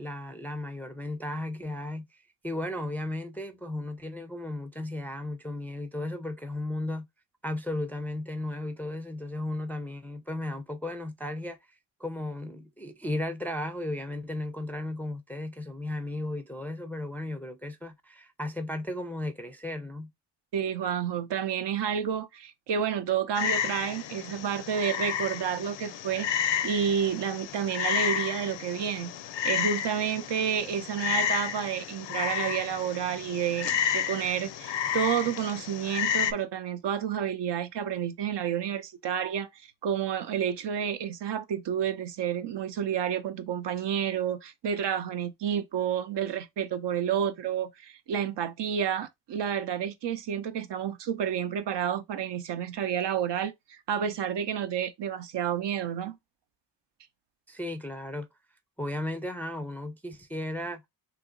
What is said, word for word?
la, la mayor ventaja que hay. Y bueno, obviamente, pues uno tiene como mucha ansiedad, mucho miedo y todo eso, porque es un mundo absolutamente nuevo y todo eso. Entonces uno también, pues me da un poco de nostalgia como i- ir al trabajo y obviamente no encontrarme con ustedes, que son mis amigos y todo eso, pero bueno, yo creo que eso hace parte como de crecer, ¿no? Sí, Juanjo, también es algo que, bueno, todo cambio trae esa parte de recordar lo que fue y la- también la alegría de lo que viene. Es justamente esa nueva etapa de entrar a la vida laboral y de, de poner todo tu conocimiento, pero también todas tus habilidades que aprendiste en la vida universitaria, como el hecho de esas aptitudes de ser muy solidario con tu compañero, de trabajo en equipo, del respeto por el otro, la empatía. La verdad es que siento que estamos súper bien preparados para iniciar nuestra vida laboral, a pesar de que nos dé demasiado miedo, ¿no? Sí, claro. Obviamente, ajá, uno quisiera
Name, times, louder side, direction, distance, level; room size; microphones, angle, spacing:
voice 1, 0.0-7.1 7.4-11.6 12.0-20.1 57.5-58.3 58.8-60.8, left 1 dB, 5° left, 0.4 m, -35 dB
voice 2, 20.5-26.3 26.6-29.1 29.4-56.2, right 8 dB, 65° right, 0.7 m, -30 dB
Frog, 23.4-36.3, left 8 dB, 80° left, 0.5 m, -31 dB
2.9 x 2.4 x 3.7 m
cardioid pair, 75°, 45 cm